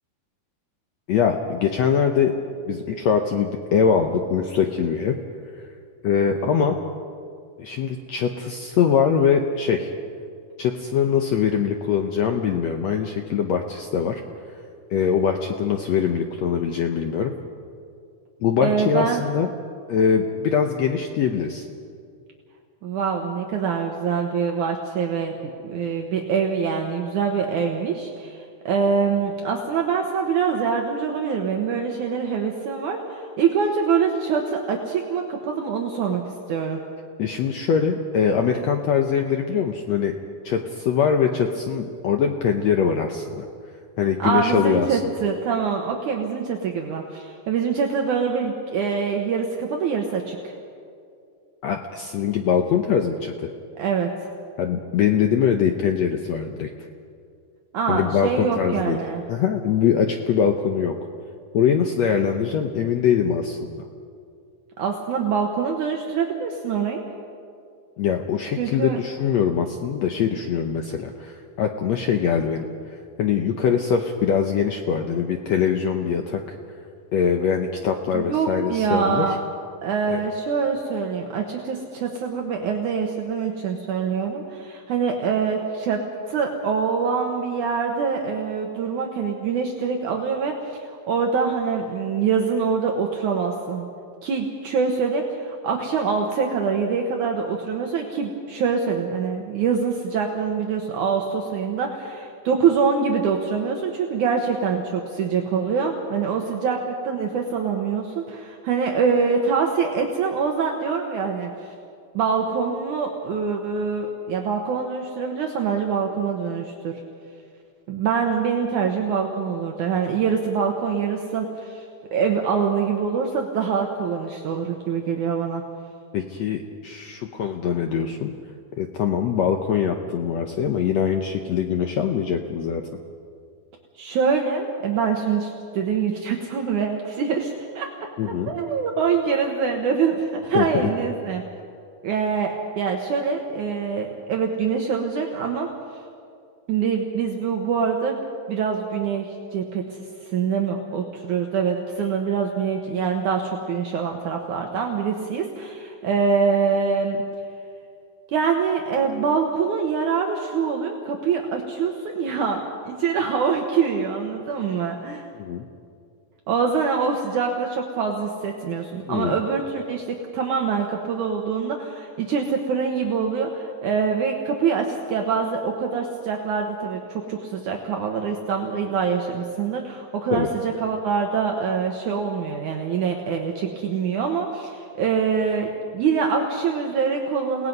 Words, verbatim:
Ya geçenlerde biz üç artı bir ev aldık. Müstakil bir ev. Ee, ama şimdi çatısı var ve şey çatısını nasıl verimli kullanacağımı bilmiyorum. Aynı şekilde bahçesi de var. Ee, o bahçeyi de nasıl verimli kullanabileceğimi bilmiyorum. Bu Ee, bahçeyi ben aslında e, biraz geniş diyebiliriz. Vav, ne kadar güzel bir bahçe ve e, bir ev, yani güzel bir evmiş. Ee, aslında ben sana biraz yardımcı olabilirim. Benim böyle şeylere hevesim var. İlk önce böyle çatı açık mı kapalı mı onu sormak istiyorum. E şimdi şöyle e, Amerikan tarzı evleri biliyor musun? Hani çatısı var ve çatısının orada bir pencere var aslında. Hani Aa, güneş bizim alıyor aslında. çatı tamam, okey, bizim çatı gibi. Ya bizim çatı böyle bir e, yarısı kapalı yarısı açık. Ha, sizinki balkon tarzı mı çatı? Evet. Ha, benim dediğim öyle değil. Penceresi var direkt. Aa, Hani şey balkon yok tarzı değil. yani. Aha, bir açık bir balkonu yok. Orayı nasıl değerlendireceğim emin değilim aslında. Aslında balkona dönüştürebilirsin orayı. Ya o şekilde Çünkü düşünmüyorum aslında da şey düşünüyorum mesela. Aklıma şey geldi benim. Hani yukarı saf biraz geniş bu arada. Hani bir televizyon, bir yatak e, ve hani kitaplar yok vesaire ya. sığabilir. E, Ee, şöyle söyleyeyim. Açıkçası çatılı bir evde yaşadığım için söylüyorum. Hani e, çatı olan bir yerde e, durmak, hani güneş direkt alıyor ve orada hani m, yazın orada oturamazsın. Ki şöyle söyleyeyim. Akşam altıya kadar yediye kadar da oturamıyorsun ki şöyle söyleyeyim, hani yazın sıcaklığını biliyorsun, Ağustos ayında dokuz on gibi de oturamıyorsun çünkü gerçekten çok sıcak oluyor. Hani o sıcaklıkta nefes alamıyorsun. Hani e, tavsiye etmem, o yüzden diyorum ya, hani balkonunu e, ya balkona dönüştürebiliyorsan bence balkona dönüştür. Ben benim tercihim balkon olurdu. Yani yarısı balkon yarısı ev alanı gibi olursa daha kullanışlı olur gibi geliyor bana. peki şu konuda ne diyorsun? E, tamam balkon yaptığın varsay ama yine aynı şekilde güneş almayacak mı zaten? Şöyle e, ben şimdi dediğim gibi çatal ve Hı hı. on kere söyledim. Hayır, neyse. Ee, yani şöyle e, evet güneş alacak ama bi- biz bu, bu arada biraz güney cephesinde mi oturuyoruz? Evet, sanırım biraz güney, yani daha çok güneş alan taraflardan birisiyiz. Ee, yani e, balkonun yararı şu oluyor: kapıyı açıyorsun ya, içeri hava giriyor, anladın mı? Hı hı. O zaman o sıcaklığı çok fazla hissetmiyorsun. Ama Hı. öbür türlü işte tamamen kapalı olduğunda içerisi fırın gibi oluyor. Ee, ve kapıyı aç ya, bazı o kadar sıcaklarda, tabii çok çok sıcak havalara İstanbul'da illa yaşamışsındır. O kadar Tabii. sıcak havalarda e, şey olmuyor yani, yine e, çekilmiyor ama e, yine akşam üzeri kullanabilirsin.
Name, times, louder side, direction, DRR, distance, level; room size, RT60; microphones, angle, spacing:
voice 1, 1.1-2.3 2.7-5.2 6.0-6.8 7.6-9.9 10.6-14.2 14.9-17.3 18.4-19.5 19.9-21.7 37.2-40.1 40.4-43.5 44.0-45.0 51.6-53.3 54.6-56.7 57.9-59.0 59.3-60.9 61.5-63.9 68.0-76.6 77.1-79.2 80.1-80.2 126.1-128.3 128.8-132.9 138.2-138.5 140.5-140.9 165.3-165.6 169.1-169.4 180.3-180.5, left 7 dB, 70° left, 4 dB, 1.7 m, -22 dB
voice 2, 18.6-19.2 22.8-25.4 25.6-36.2 36.5-36.8 44.2-50.5 53.8-54.1 57.7-59.2 64.8-67.0 68.6-69.0 78.1-79.4 79.8-86.0 86.3-93.9 94.2-111.7 112.1-117.0 117.9-121.9 122.1-125.6 134.0-138.1 138.5-141.4 142.0-145.7 146.7-148.2 148.5-149.9 150.3-157.2 158.3-165.3 166.5-187.7, right 6 dB, 65° right, 2 dB, 2.5 m, -24 dB
29.0 x 18.5 x 5.4 m, 2.3 s
omnidirectional pair, 4.1 m